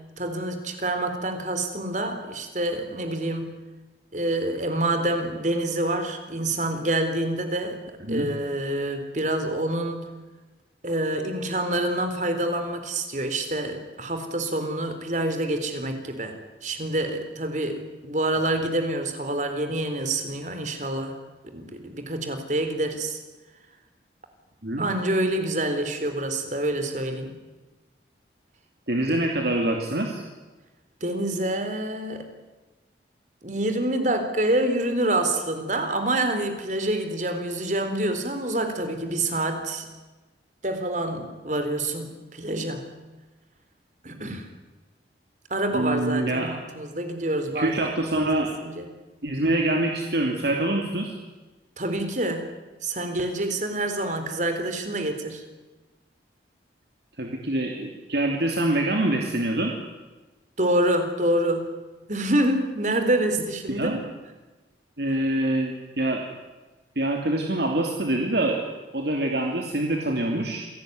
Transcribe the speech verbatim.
tadını çıkarmaktan kastım da işte ne bileyim e, madem denizi var, insan geldiğinde de e, biraz onun e, imkanlarından faydalanmak istiyor. İşte hafta sonunu plajda geçirmek gibi. Şimdi tabii bu aralar gidemiyoruz. Havalar yeni yeni ısınıyor. İnşallah bir, birkaç haftaya gideriz. Hı? Anca öyle güzelleşiyor burası da, öyle söyleyeyim. Denize ne kadar uzaksınız? Denize yirmi dakikaya yürünür aslında ama hani plaja gideceğim, yüzeceğim diyorsan uzak tabii ki, bir saatte falan varıyorsun plaja. Araba var Hmm, zaten ya altımızda, gidiyoruz iki üç bazen hafta canımız sonra izince. İzmir'e gelmek istiyorum. Müsait olur musunuz? Tabii ki sen geleceksen her zaman kız arkadaşını da getir. Tabii ki de. Ya bir de sen vegan mı besleniyordun? Doğru, doğru. Nereden esti şimdi? Ya, ee, ya bir arkadaşımın ablası da dedi de o da vegandı. Seni de tanıyormuş.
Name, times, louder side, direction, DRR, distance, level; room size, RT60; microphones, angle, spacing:
voice 1, 0.2-3.6 4.1-7.8 8.1-10.1 10.8-16.4 16.6-21.2 21.4-23.2 24.8-27.3 31.0-32.3 33.4-39.9 40.6-42.8 44.0-44.5 45.5-47.7 48.2-48.9 51.8-52.5 52.8-55.4 60.6-61.7 62.1-64.0 65.1-65.2, right 1 dB, 40° right, 7 dB, 4.0 m, -27 dB
voice 2, 28.9-30.2 45.7-46.5 47.5-48.5 49.2-51.1 57.2-59.7 63.7-64.0 65.0-66.2 67.0-68.6 68.9-70.7, right 1 dB, 65° right, 1 dB, 2.9 m, -25 dB
27.5 x 18.0 x 9.6 m, 1.2 s
head